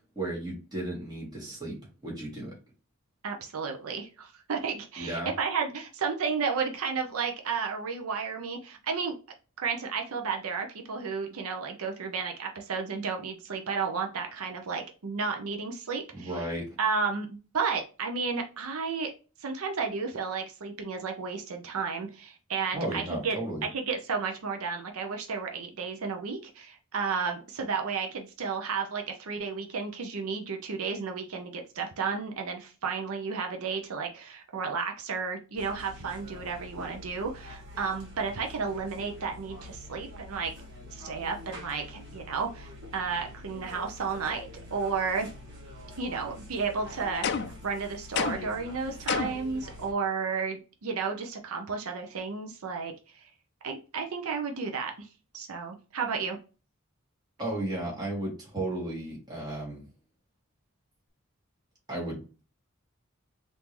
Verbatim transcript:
where you didn't need to sleep, would you do it? Absolutely. Like, Yeah. if I had something that would kind of like, uh, rewire me I mean, uh, granted, I feel bad there are people who, you know, like, go through manic episodes and don't need sleep. I don't want that kind of, like, not needing sleep. Right. Um, but, I mean, I sometimes I do feel like sleeping is, like, wasted time, and Oh, I could yeah, get I totally. could get so much more done. Like, I wish there were eight days in a week, um, so that way I could still have, like, a three-day weekend 'cause you need your two days in the weekend to get stuff done, and then finally you have a day to, like, relax or, you know, have fun, do whatever you wanna do. Um, but if I could eliminate that need to sleep and, like, stay up and, like, you know, uh, clean the house all night or, you know, be able to run to the store during those times or, you know, just accomplish other things, like, I I think I would do that. So, how about you? Oh, yeah, I would totally, um I would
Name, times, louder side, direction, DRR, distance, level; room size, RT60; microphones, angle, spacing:
voice 1, 0.1-1.8 2.0-2.5 5.0-5.3 16.1-16.7 22.7-23.6 57.4-59.8 61.9-62.2, right 1 dB, 20° right, -3 dB, 1.5 m, -34 dB
voice 2, 3.2-9.2 9.6-16.5 16.8-19.1 19.4-23.4 23.6-40.5 40.9-45.3 46.0-53.3 53.6-55.1 55.3-56.4, right 5 dB, 85° right, 3 dB, 0.7 m, -32 dB
sound 1, 35.6-49.9, left 1 dB, 55° right, 1.2 m, -46 dB
sound 2, 47.2-47.7 48.2-48.6 49.1-49.5, left 6 dB, 55° left, 0.4 m, -30 dB
3.6 x 2.7 x 3.0 m, 0.33 s
head